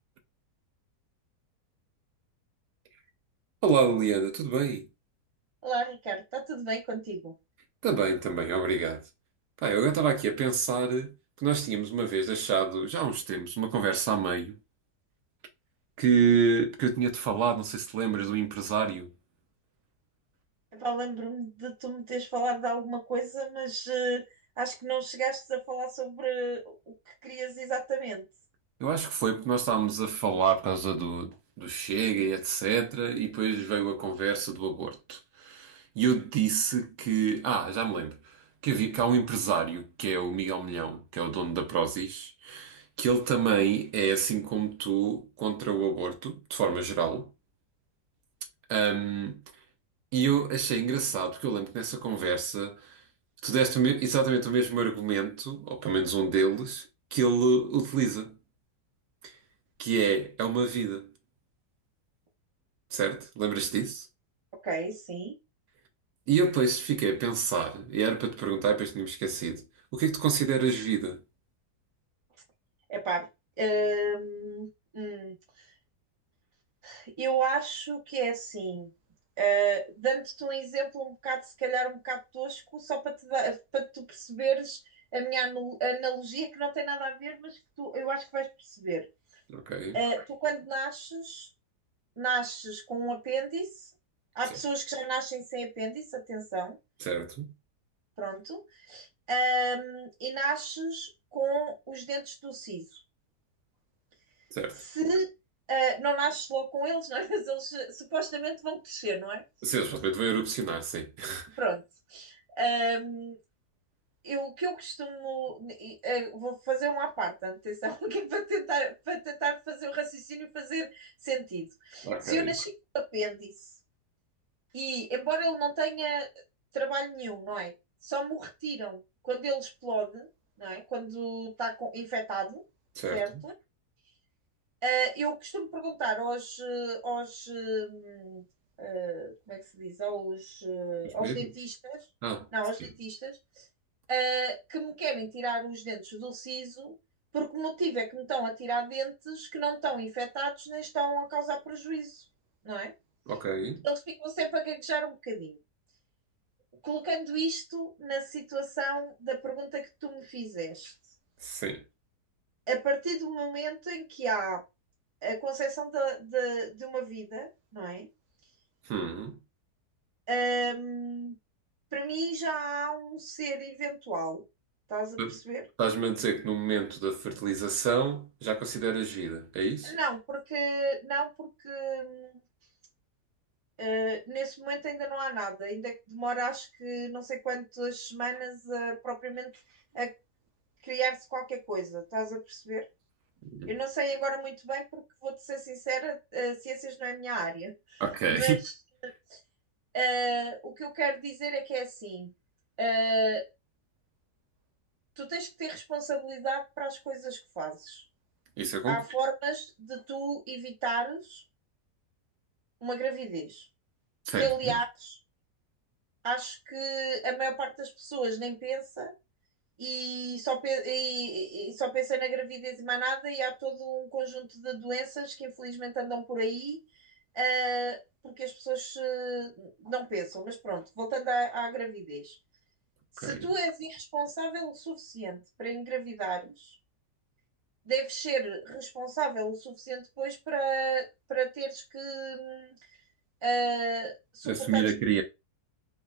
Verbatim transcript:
Olá, Liliana, tudo bem? Olá, Ricardo, está tudo bem contigo? Também, também, obrigado. Pá, eu agora estava aqui a pensar que nós tínhamos uma vez deixado, já há uns tempos, uma conversa a meio que, que eu tinha-te falado, não sei se te lembras, do empresário. Epá, lembro-me de tu me teres falado de alguma coisa, mas eh, acho que não chegaste a falar sobre o que querias exatamente. Eu acho que foi porque nós estávamos a falar por causa do, do Chega e etcétera. E depois veio a conversa do aborto. E eu disse que, ah, já me lembro, que havia, que há um empresário, que é o Miguel Milhão, que é o dono da Prozis, que ele também é, assim como tu, contra o aborto, de forma geral. Um, e eu achei engraçado, porque eu lembro que nessa conversa tu deste o me- exatamente o mesmo argumento, ou pelo menos um deles, que ele utiliza, que é, é uma vida, certo? Lembras-te disso? Ok, sim. E eu depois fiquei a pensar, e era para te perguntar, e depois tinha-me esquecido, o que é que tu consideras vida? Epá, hum, hum, eu acho que é assim. Uh, dando-te um exemplo um bocado, se calhar um bocado tosco, só para, te dar, para tu perceberes a minha anu- analogia, que não tem nada a ver, mas que tu, eu acho que vais perceber. Ok, Uh, tu, quando nasces, nasces com um apêndice. Há cer- pessoas que já nascem sem apêndice, atenção, certo, pronto. Um, e nasces com os dentes do siso. certo. Se uh, não nasces logo com eles, não é? Mas eles uh, supostamente vão crescer, não é? Sim, eles supostamente vão erupcionar, sim. Pronto. Um, eu, o que eu costumo. Uh, vou fazer uma à parte, atenção, que é para tentar, para tentar fazer o raciocínio fazer sentido. Ok, Se eu nasci com apêndice e, embora ele não tenha trabalho nenhum, não é? Só me o retiram quando ele explode, não é? Quando está com- infectado, certo. certo? Uh, eu costumo perguntar aos, uh, aos uh, uh, como é que se diz? Aos, uh, Os aos médicos? dentistas, Ah, não, aos sim. dentistas, uh, que me querem tirar os dentes do siso, porque o motivo é que me estão a tirar dentes que não estão infectados nem estão a causar prejuízo, não é? Ok, Eles ficam sempre a gaguejar um bocadinho. Colocando isto na situação da pergunta que tu me fizeste, sim. a partir do momento em que há a concepção de, de, de uma vida, não é? Hum, Hum, para mim já há um ser eventual, estás a perceber? Estás-me a dizer que no momento da fertilização já consideras vida, é isso? Não, porque não porque uh, nesse momento ainda não há nada, ainda que demora acho que não sei quantas semanas uh, propriamente a criar-se qualquer coisa, estás a perceber? Eu não sei agora muito bem, porque vou-te ser sincera, uh, ciências não é a minha área. Ok. Mas uh, o que eu quero dizer é que é assim: uh, tu tens que ter responsabilidade para as coisas que fazes. Isso eu Há concordo. formas de tu evitares uma gravidez. Que, Certo. aliás, acho que a maior parte das pessoas nem pensa e só, pe e, e só pensa na gravidez e mais nada, e há todo um conjunto de doenças que infelizmente andam por aí, uh, porque as pessoas uh, não pensam. Mas pronto, voltando à, à gravidez. Se tu Ok. és irresponsável o suficiente para engravidares, deves ser responsável o suficiente depois para, para teres que uh, suportar Assumir a os, criança.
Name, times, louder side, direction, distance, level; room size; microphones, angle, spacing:
voice 1, 3.6-4.9 7.8-9.0 9.6-11.1 11.4-14.6 16.0-19.1 28.8-38.2 38.6-47.3 48.7-49.4 50.1-53.0 53.4-56.8 57.1-58.4 59.8-61.1 62.9-64.1 66.3-69.7 69.9-71.2 89.5-90.0 94.5-94.6 97.0-97.5 104.5-104.8 109.6-111.5 122.0-122.5 133.0-133.2 141.0-141.4 142.2-142.5 153.3-153.9 161.4-161.8 168.9-169.4 175.2-175.4 175.8-179.9 193.4-193.7 198.0-198.6 208.6-209.0 214.3-214.7 233.2-233.5 244.4-245.2, right 6 dB, 80° right, 1.2 m, -28 dB
voice 2, 5.6-7.3 20.7-24.2 24.6-28.2 64.6-65.4 72.9-73.3 73.6-75.4 76.8-78.9 79.4-84.8 85.1-88.5 88.8-89.1 89.9-91.5 92.2-93.7 94.3-96.8 98.2-98.6 98.9-103.0 104.9-105.3 105.7-109.4 111.6-111.8 112.1-113.4 114.2-123.5 124.7-126.3 126.7-127.7 128.0-130.3 130.6-132.6 133.1-133.5 134.8-138.4 138.8-142.0 142.5-143.6 144.1-146.9 147.3-152.2 152.6-152.9 153.8-155.6 156.8-160.9 162.7-164.6 165.2-168.1 170.3-171.4 171.9-174.4 174.9-175.6 179.8-182.3 183.8-189.5 189.9-190.1 190.8-192.9 193.6-198.6 199.0-199.4 199.9-202.3 202.8-203.4 205.2-208.0 208.9-211.4 212.8-213.6 214.4-215.2 216.2-219.1 219.8-226.8 227.3-228.0 228.2-232.4 233.2-236.7 237.9-242.7 243.4-244.9, right 4 dB, 40° right, 0.4 m, -32 dB
2.9 x 2.1 x 2.3 m
omnidirectional pair, 1.8 m